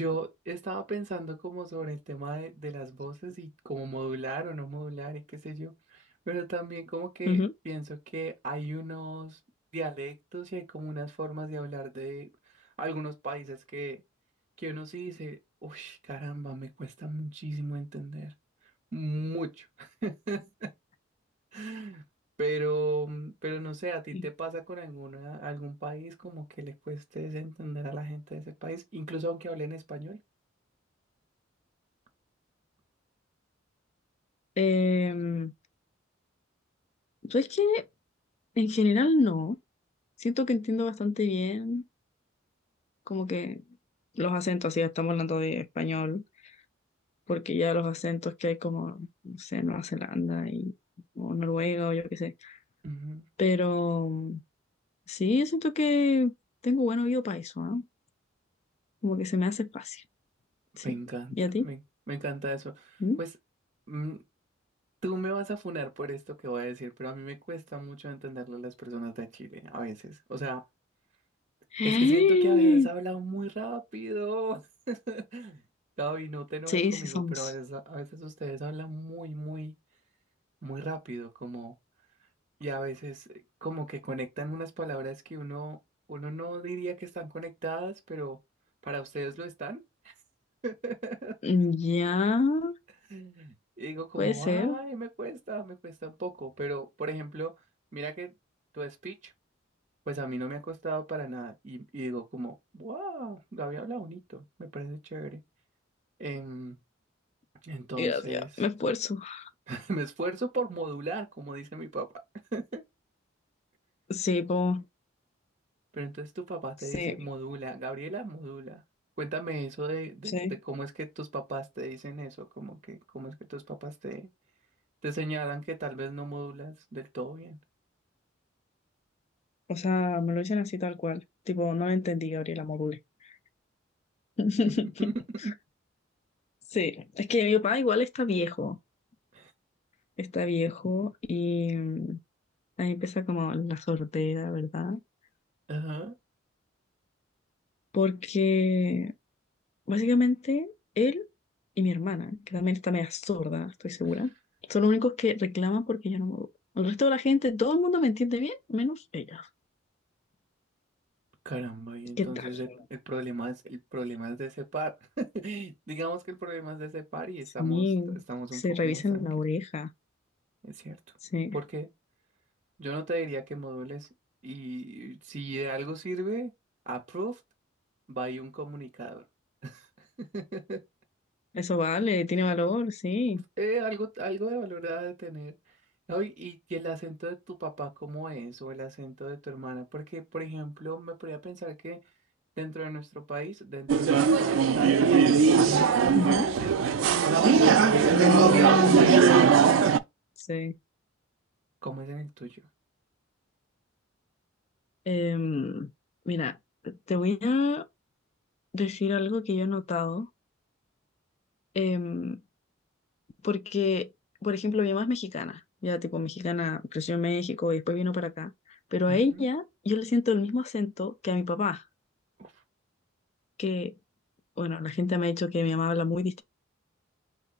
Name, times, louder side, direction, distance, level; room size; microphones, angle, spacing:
voice 1, 0.0-9.4 9.7-12.3 12.6-14.0 14.6-18.3 18.9-20.7 21.5-22.0 22.4-30.2 52.8-53.2 60.8-61.8 62.1-63.3 63.9-64.2 65.0-70.6 71.8-75.6 76.0-79.7 80.6-81.8 82.6-85.8 86.1-88.4 88.8-90.1 90.6-91.3 93.1-97.5 97.9-98.3 98.7-99.3 100.1-105.4 106.2-106.8 107.6-108.6 109.7-112.1 112.5-112.8 115.9-118.8 119.2-120.4 120.6-124.3 125.0-127.6 135.0-135.1 135.4-135.5 139.3-139.5 145.7-146.1 154.0-154.2 161.4-167.9 168.3-169.3 170.7-171.0 171.5-171.9 172.8-174.1 174.4-176.5 176.9-177.4 178.1-179.2 179.6-180.8 183.6-185.8 186.1-192.0 192.6-194.7 195.6-198.7 198.9-200.0 201.8-202.6 219.1-219.4 222.4-222.5, right 2 dB, 40° right, 0.7 m, -36 dB
voice 2, 34.6-35.5 37.2-37.8 38.6-39.6 40.2-41.8 43.1-43.6 44.2-46.2 47.3-50.7 51.2-52.6 53.4-54.4 55.1-56.3 56.6-57.8 59.0-60.0 60.8-60.9 61.4-61.7 63.0-63.2 71.7-72.9 76.7-77.5 91.4-92.7 94.2-94.8 108.0-109.5 114.1-114.8 116.9-117.3 120.3-120.6 129.7-131.2 131.5-133.0 134.4-135.1 136.7-138.8 140.2-142.2 142.8-145.0 147.9-149.1 149.9-151.3 151.8-154.3 154.7-156.5 156.8-159.5 162.2-162.5 167.6-168.2 168.5-169.9 171.3-171.6 181.5-183.4 196.1-196.5 198.1-199.1 200.4-200.7 205.1-205.9 206.3-206.6 206.8-207.8 208.7-210.3 211.7-212.4 213.4-214.1 214.4-218.5 218.9-221.8 223.6-223.9 224.6-226.4, left 3 dB, 35° left, 0.3 m, -27 dB
sound 1, 193.9-200.0, right 6 dB, 85° right, 0.4 m, -20 dB
4.8 x 3.2 x 2.3 m
head